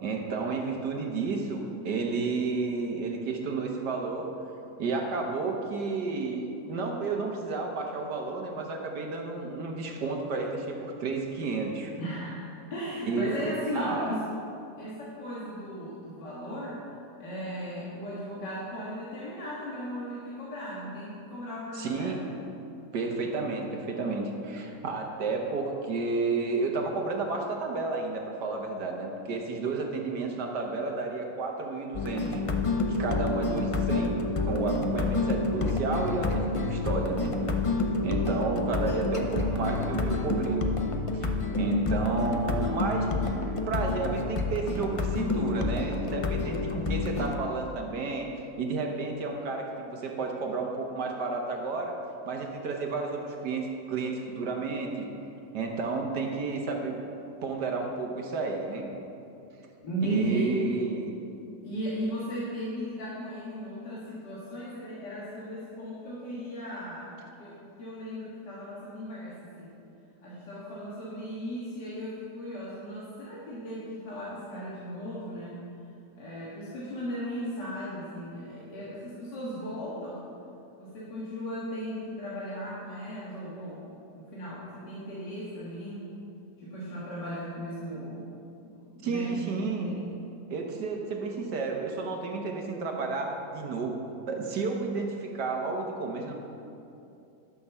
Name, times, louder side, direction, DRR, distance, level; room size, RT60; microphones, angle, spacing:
voice 1, 0.0-4.3 4.8-11.9 13.1-14.1 21.8-22.2 22.9-32.4 32.9-34.2 34.4-37.3 38.0-40.6 41.1-43.1 43.7-48.3 48.6-51.9 52.3-55.1 55.5-57.0 57.4-58.9 60.0-61.1 89.0-89.9 90.5-93.9 94.3-96.3, right 3 dB, 75° right, 2 dB, 1.8 m, -31 dB
voice 2, 12.0-14.2 14.8-16.8 17.2-22.1 59.8-60.6 61.6-69.7 70.2-75.6 76.1-80.3 80.8-86.1 86.6-88.3 88.6-90.2, equal, 85° left, -8 dB, 2.4 m, -36 dB
sound 1, 31.9-47.4, left 3 dB, 60° left, 0.3 m, -28 dB
12.0 x 6.3 x 7.0 m, 2.7 s
omnidirectional pair, 1.8 m